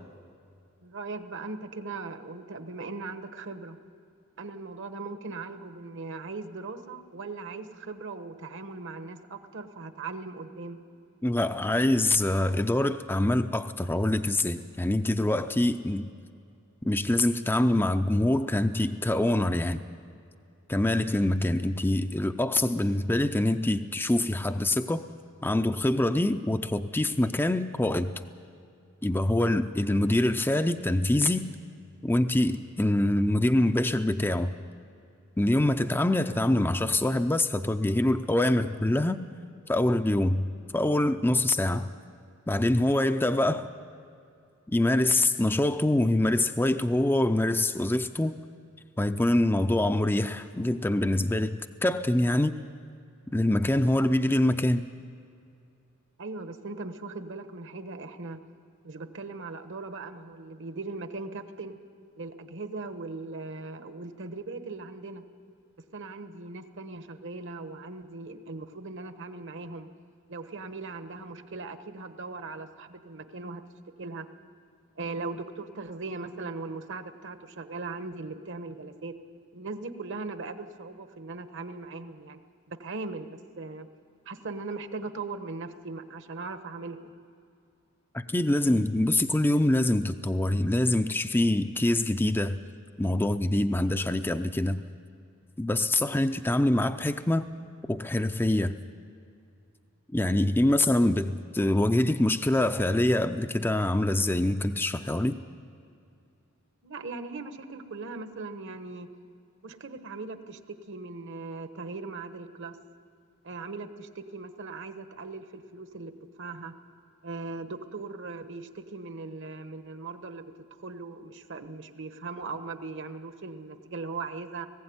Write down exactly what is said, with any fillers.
رأيك بقى انت كده، وانت بما ان عندك خبرة، انا الموضوع ده ممكن اعالجه باني عايز دراسة ولا عايز خبرة وتعامل مع الناس اكتر فهتعلم قدام؟ لا، عايز آه، إدارة أعمال أكتر. أقول لك إزاي. يعني أنت دلوقتي مش لازم تتعاملي مع الجمهور كأنت كأونر، يعني كمالك للمكان. أنت الأبسط بالنسبة لك إن أنت تشوفي حد ثقة عنده الخبرة دي وتحطيه في مكان قائد، يبقى هو المدير الفعلي التنفيذي وأنت المدير المباشر بتاعه. اليوم ما تتعاملي هتتعاملي مع شخص واحد بس، هتوجهي له الأوامر كلها في أول اليوم، في أول نص ساعة. بعدين هو يبدأ بقى يمارس نشاطه ويمارس هوايته هو ويمارس وظيفته، وهيكون الموضوع مريح جدا بالنسبة لك. كابتن يعني للمكان، هو اللي بيدير المكان. ايوه بس انت مش واخد بالك من حاجة. احنا مش بتكلم على ادارة بقى، ما هو اللي بيدير المكان كابتن للاجهزة وال... والتدريبات اللي عندنا. بس انا عندي ناس تانية شغالة وعندي المفروض ان انا اتعامل معاهم. لو في عميلة عندها مشكلة اكيد هتدور على صاحبة المكان وهتشتكي لها. آه لو دكتور تغذية مثلا والمساعدة بتاعته شغالة عندي اللي بتعمل جلسات. الناس دي كلها انا بقابل صعوبة في ان انا اتعامل معاهم، يعني بتعامل بس آه، حاسة ان انا محتاجة اطور من نفسي م- عشان اعرف اعملهم. أكيد لازم. بصي، كل يوم لازم تتطوري، لازم تشوفي كيس جديدة، موضوع جديد ما عداش عليك قبل كده. بس صح إن أنت تتعاملي معاه بحكمة وبحرفية. يعني إيه مثلا بتواجهتك مشكلة فعلية قبل كده عاملة إزاي؟ ممكن تشرحيها لي؟ لا يعني هي مشاكل كلها مثلا، يعني مشكلة عميلة بتشتكي من آه، تغيير ميعاد الكلاس. آه، عميلة بتشتكي مثلا عايزة تقلل في الفلوس اللي بتدفعها. آه، دكتور آه، بيشتكي من ال- من المرضى اللي بتدخله مش فا- مش بيفهموا او ما بيعملوش النتيجة اللي هو عايزها.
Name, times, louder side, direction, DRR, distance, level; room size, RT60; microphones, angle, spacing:
voice 1, 0.8-3.8 4.4-10.8 56.2-58.4 58.8-61.8 62.2-65.2 65.9-69.9 70.3-73.6 74.0-74.3 75.0-79.1 79.5-82.4 82.7-83.9 84.2-87.1 106.8-109.1 109.6-112.8 113.4-116.1 116.4-116.7 117.2-120.5 120.8-124.7, right 3 dB, 60° right, 9 dB, 1.2 m, -39 dB
voice 2, 11.2-16.1 16.8-19.8 20.7-25.0 25.4-28.1 29.0-31.5 32.0-34.5 35.4-39.2 39.7-40.5 40.7-41.9 42.5-43.7 44.7-48.3 49.0-52.5 53.3-54.8 88.1-92.6 93.0-94.8 95.6-97.5 97.9-98.7 100.1-105.4, left 1 dB, 10° left, 8 dB, 0.5 m, -25 dB
19.5 x 16.0 x 9.5 m, 2.5 s
head